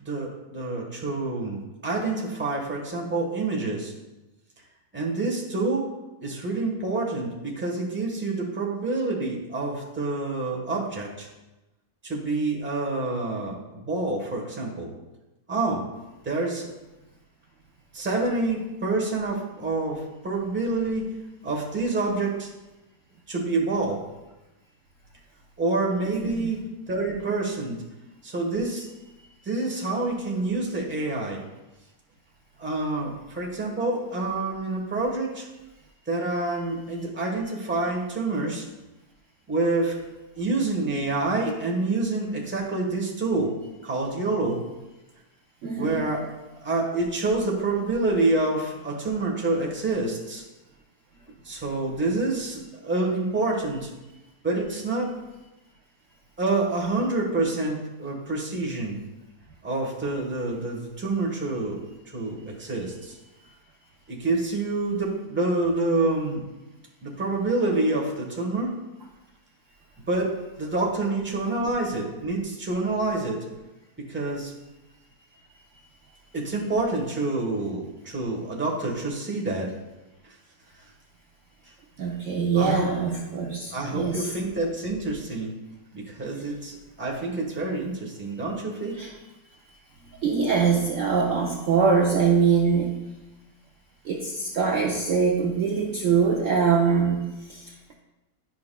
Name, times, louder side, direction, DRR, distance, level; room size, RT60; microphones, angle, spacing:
voice 1, 0.0-3.9 4.9-5.8 6.2-11.3 12.0-14.9 15.5-15.8 16.2-16.7 17.9-21.0 21.4-22.5 23.3-24.0 25.6-27.8 28.2-28.9 29.4-31.4 32.6-35.5 36.1-38.6 39.5-40.0 40.4-43.5 43.8-44.6 45.8-46.2 46.6-50.4 51.4-53.9 54.4-55.1 56.4-59.0 59.6-61.8 62.1-63.1 64.1-66.4 67.0-68.7 70.1-70.3 70.6-73.4 74.0-74.5 76.3-79.7 82.5-82.9 83.7-85.5 85.9-89.0, right 2 dB, 10° right, -2 dB, 0.9 m, -27 dB
voice 2, 26.0-26.5 45.6-46.1 82.0-84.3 88.9-89.2 90.2-93.0 94.0-97.9, right 5 dB, 60° right, -1 dB, 0.9 m, -23 dB
10.5 x 5.7 x 2.2 m, 1.0 s
omnidirectional pair, 1.8 m